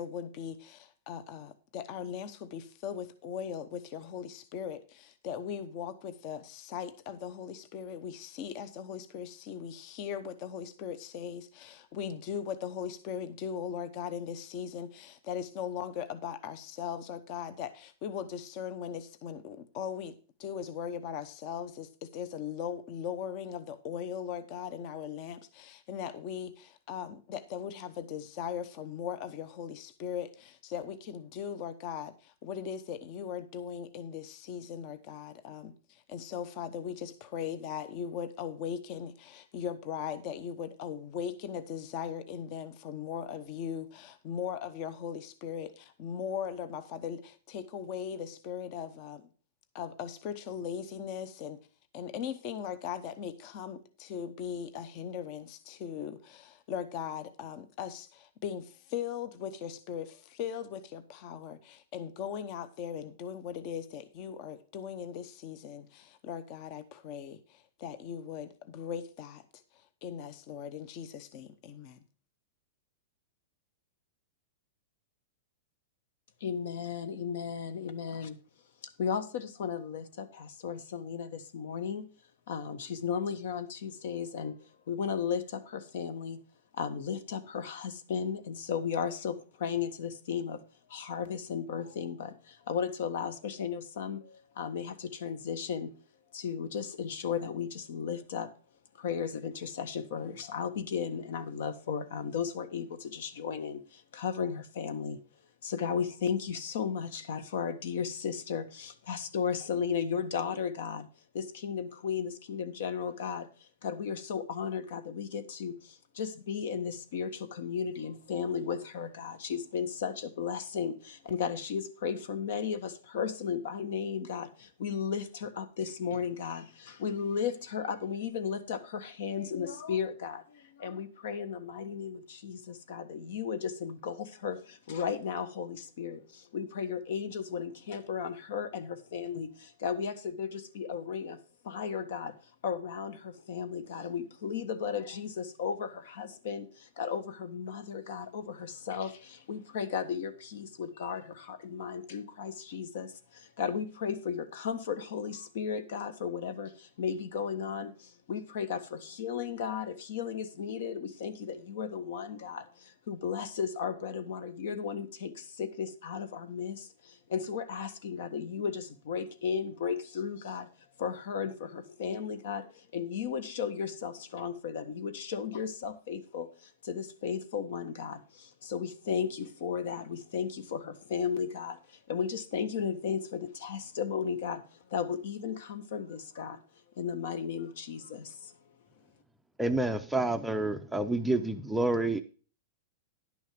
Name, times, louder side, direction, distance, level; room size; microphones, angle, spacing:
voice 1, 0.0-49.3 49.7-51.6 51.9-69.4 70.0-72.0, left 8 dB, 40° left, 0.9 m, -39 dB
voice 2, 76.4-78.4 78.8-82.1 82.5-86.4 86.7-90.6 90.9-95.9 96.3-98.5 98.9-105.2 105.6-111.1 111.3-170.7 171.0-186.6 187.0-188.6, left 7 dB, 65° left, 1.4 m, -35 dB
voice 3, 189.6-192.2, right 2 dB, 5° right, 0.6 m, -28 dB
11.0 x 6.2 x 5.1 m
supercardioid pair, 160°, 0 cm